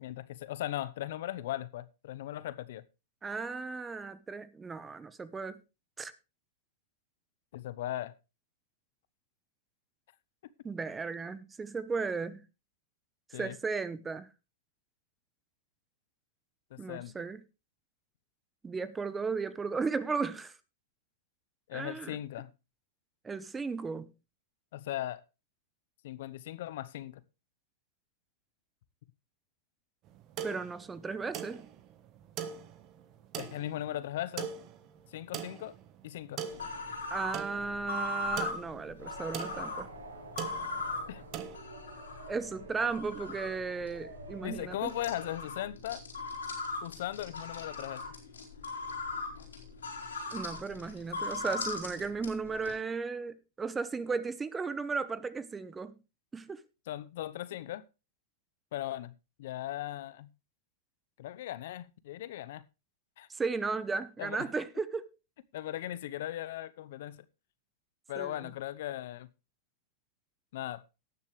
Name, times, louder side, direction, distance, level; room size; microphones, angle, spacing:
voice 1, 0.0-2.8 7.5-8.1 13.3-13.6 16.7-17.1 21.7-22.5 24.7-25.2 26.0-27.2 33.4-34.5 35.1-35.8 36.0-36.4 41.1-41.2 44.4-46.0 46.8-48.1 56.9-57.8 58.7-59.1 59.4-60.3 61.2-62.6 63.2-63.3 64.2-64.5 65.5-67.2 68.1-69.3 70.5-70.8, left 13 dB, 65° left, 0.9 m, -38 dB
voice 2, 3.2-5.6 6.0-6.1 10.6-12.4 13.3-14.3 16.8-17.4 18.6-20.5 21.7-22.2 23.2-24.1 30.4-31.6 37.1-39.9 42.3-44.9 50.3-55.9 56.3-56.6 63.3-65.1 68.2-68.5, right 4 dB, 15° right, 1.0 m, -35 dB
sound 1, 30.1-41.6, right 8 dB, 40° right, 1.3 m, -43 dB
sound 2, 36.5-52.8, left 3 dB, 85° left, 4.2 m, -40 dB
sound 3, 39.0-45.4, right 3 dB, 85° right, 2.6 m, -49 dB
18.5 x 6.8 x 3.3 m
hypercardioid pair, 110°, 0 cm